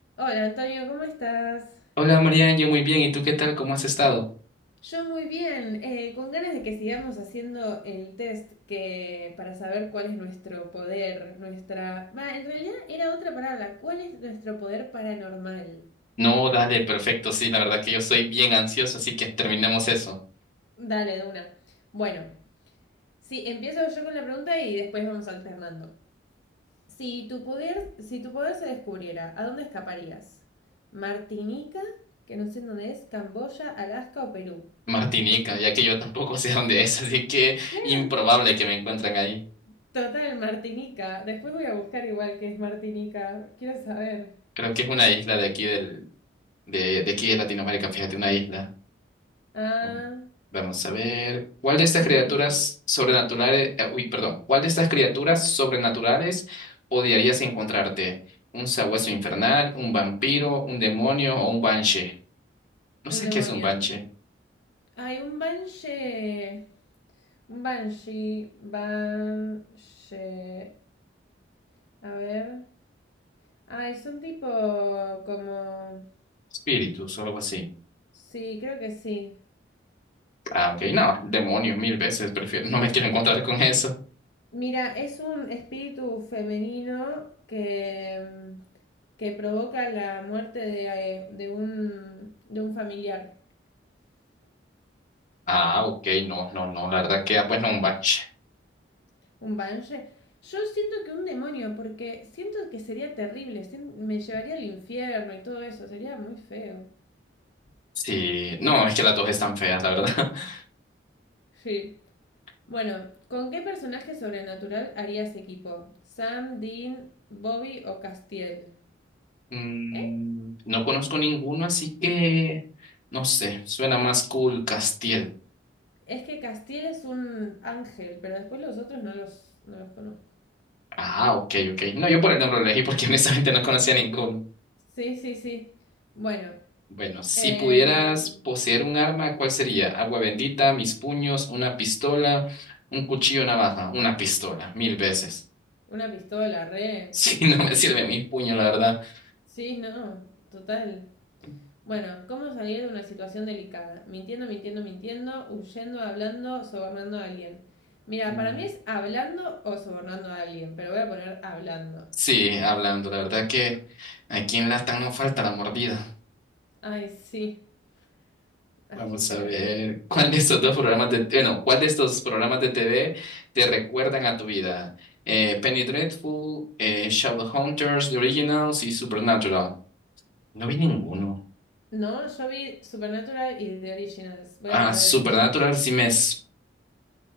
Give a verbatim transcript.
Hola Antonio, ¿cómo estás? Hola Marian, yo muy bien. ¿Y tú qué tal? ¿Cómo has estado? Yo muy bien, eh, con ganas de que sigamos haciendo el test que, para saber cuál es nuestro poder, nuestra... Va, en realidad era otra palabra, ¿cuál es nuestro poder paranormal? No, dale, perfecto. Sí, la verdad que yo soy bien ansioso, así que terminemos eso. Dale, de una. Bueno, sí, empiezo yo con la pregunta y después vamos alternando. Si tu poder, si tu poder se descubriera, ¿a dónde escaparías? ¿Martinica, que no sé en dónde es, Camboya, Alaska o Perú? Martinica, ya que yo tampoco sé dónde es, así que improbable que me encuentren ahí. Total, Martinica. Después voy a buscar igual que es Martinica. Quiero saber. Creo que es una isla de aquí del, de, de aquí de Latinoamérica, fíjate, una isla. Ah, Vamos a ver. ¿Cuál de estas criaturas sobrenaturales, eh, uy, perdón, ¿cuál de estas criaturas sobrenaturales odiarías encontrarte? ¿Un sabueso infernal, un vampiro, un demonio o un banshee? No un sé qué es un demonio. banshee. Hay un banshee. Un banshee. Banshee. A ver. Ay, son tipo como... Espíritus o algo así. Sí, creo que sí. Ah, ok, no, demonios, mil veces prefiero, no me quiero encontrar con eso. Mira, es un espíritu femenino que, que provoca la muerte de, eh, de un, de un familiar. Ah, ok, no, no, no, la verdad que, ah, pues no, un batch. Un banshee. Yo siento que un demonio, porque siento que sería terrible. sien- Me llevaría al infierno y todo eso. Sería muy feo. Sí, no, es que las dos están feas, la verdad. Sí. Bueno, ¿con qué personaje sobrenatural harías equipo? ¿Sam, Dean, Bobby o Castiel? ¿Eh? Mm, no conozco ninguno, así que, no sé, suena más cool Castiel. Es que Castiel es un ángel, pero después los otros no los, no los conozco. Ah, ok, ok. No, yo por el nombre lo elegí porque honestamente no conocía ninguno. Sí, sí, sí. Bueno, Bueno, si pudieras em, poseer un arma, ¿cuál sería? Agua bendita, mis puños, una pistola, un cuchillo, navaja, una pistola, mil veces. una pistola, re. Sí, no me sirve mi puño, la verdad. Sí, no, total. Bueno, ¿cómo salir de una situación delicada? Mintiendo, mintiendo, mintiendo, huyendo, hablando, sobornando a alguien. Mira, para mí Mm, es hablando o sobornando a alguien, pero voy a poner hablando. sí, hablando, la verdad que aquí en Latam no falta la mordida. Ay, sí. Ay, yo Vamos a quiero que... ver, ¿cuál de estos dos programas de, bueno, cuál de estos programas de T V te recuerdan a tu vida? Eh, Penny Dreadful, eh, Shadowhunters, The Originals y Supernatural. No vi ninguno. No, yo vi Supernatural y The Originals. Voy a Ah, poner The Supernatural Originals. sí me, s-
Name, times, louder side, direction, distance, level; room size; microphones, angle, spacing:
voice 1, 0.2-1.8 4.8-15.8 20.8-21.6 21.9-22.4 23.3-25.9 27.0-30.3 30.9-32.0 32.3-34.7 37.7-38.2 39.9-44.3 49.5-50.3 52.0-52.6 63.1-63.8 65.0-66.7 67.5-70.7 72.0-72.7 73.7-76.1 78.1-79.3 84.5-88.6 89.2-93.3 99.4-100.2 100.4-106.9 111.5-111.9 112.7-115.9 116.2-118.7 119.9-120.2 126.1-130.2 135.0-135.7 136.2-136.7 137.4-138.3 145.9-147.2 149.5-151.1 151.9-157.6 158.1-162.1 166.8-167.6 168.9-169.5 181.9-185.6, left 2 dB, 75° left, 0.9 m, -32 dB
voice 2, 2.0-4.2 16.2-20.1 34.9-39.4 44.6-46.0 46.7-48.7 50.5-58.1 58.5-62.1 63.0-64.0 76.7-77.6 80.5-83.9 95.5-98.3 108.0-110.6 119.5-122.6 123.1-125.3 131.0-134.4 137.0-145.4 147.1-149.1 158.3-158.5 162.2-166.1 169.0-174.9 175.3-179.7 180.5-181.4 184.7-186.3, left 2 dB, 40° left, 1.9 m, -23 dB
8.5 x 7.2 x 2.5 m
head